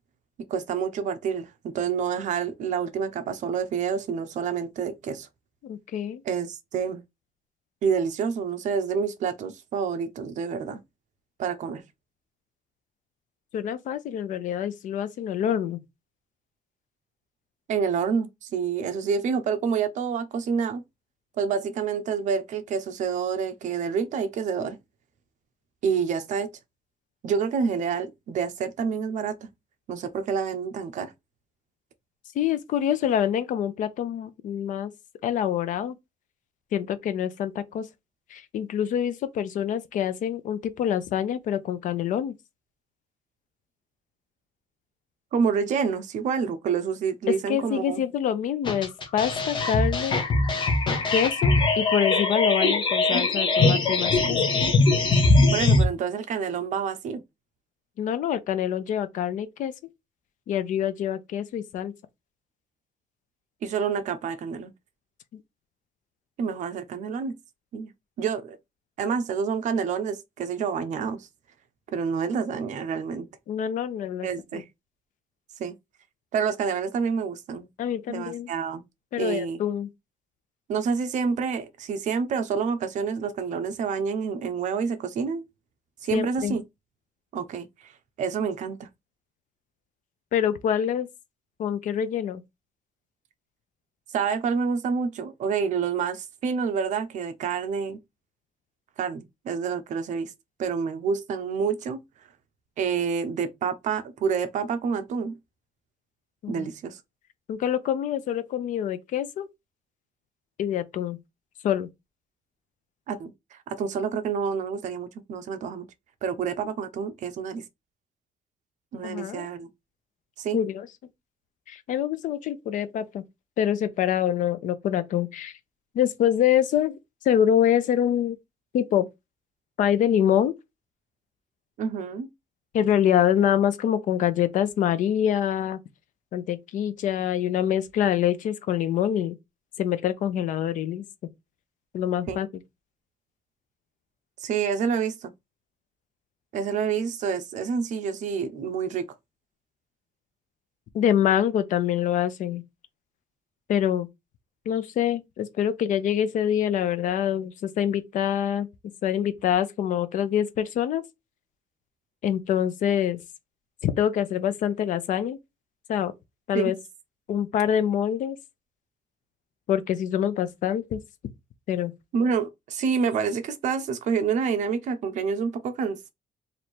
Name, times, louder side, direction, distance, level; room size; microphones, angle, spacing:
voice 1, 0.5-5.3 6.3-7.0 7.8-10.8 11.4-11.8 17.7-20.8 21.4-24.8 25.8-26.5 27.2-29.3 29.9-31.1 45.3-48.0 55.5-57.2 63.6-64.7 66.4-67.3 67.7-67.9 68.2-68.6 69.0-71.3 71.9-73.3 74.2-74.6 75.6-75.8 76.3-77.7 78.1-78.8 79.2-79.6 80.7-85.4 86.0-86.6 87.3-87.7 88.2-88.9 94.1-98.0 99.0-100.3 100.6-102.0 102.8-105.4 106.5-107.0 113.1-113.3 113.7-115.9 116.2-117.6 118.9-119.7 120.4-120.6 131.8-132.3 142.3-142.4 144.4-145.3 146.5-149.0 166.5-166.7 172.1-176.1, right 6 dB, 60° right, 0.7 m, -28 dB
voice 2, 5.6-6.2 13.5-15.8 32.3-34.9 35.2-36.0 36.7-37.9 38.3-42.3 47.3-50.2 51.1-54.4 58.0-59.7 60.5-61.9 73.5-74.3 74.5-74.6 77.8-78.5 79.1-79.9 86.1-86.6 90.3-91.1 91.6-92.4 106.4-106.7 107.5-109.5 110.6-111.2 111.6-111.9 119.0-119.5 120.5-120.9 121.7-123.2 123.6-125.5 125.9-127.0 127.2-128.4 128.7-129.1 129.8-130.5 132.7-135.8 136.3-139.4 139.8-141.0 141.9-142.5 150.9-152.6 153.7-154.1 154.7-158.7 159.0-161.0 162.2-163.2 163.8-165.4 165.9-166.1 166.5-166.8 167.3-168.4 169.7-171.0 171.7-171.9, left 10 dB, 65° left, 0.6 m, -25 dB
sound 1, 48.6-55.8, left 3 dB, 35° left, 0.9 m, -21 dB
3.2 x 2.6 x 4.3 m
cardioid pair, 165°, 14 cm